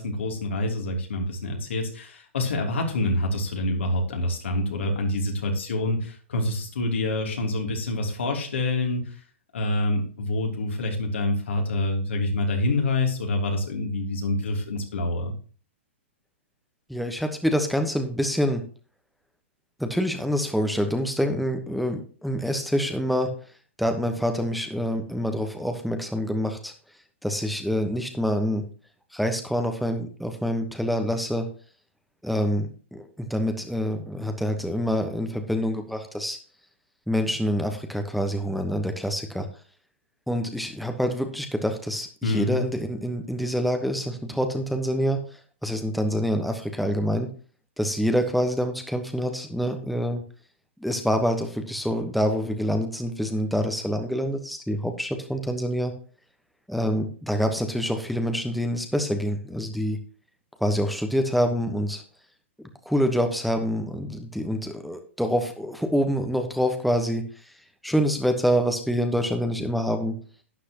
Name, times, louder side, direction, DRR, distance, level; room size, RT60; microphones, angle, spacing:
voice 1, 0.0-9.1 9.5-15.3 42.2-42.6, left 2 dB, 70° left, 1 dB, 3.0 m, -26 dB
voice 2, 16.9-18.6 19.8-23.3 23.8-26.7 27.2-28.7 29.1-31.5 32.2-36.4 37.1-39.5 40.3-47.3 47.8-50.2 50.8-55.9 56.7-60.0 60.6-62.0 62.6-67.5 67.8-70.2, equal, ahead, 5 dB, 1.1 m, -26 dB
12.0 x 9.8 x 3.0 m, 0.41 s
figure-of-eight pair, 115°, 7 cm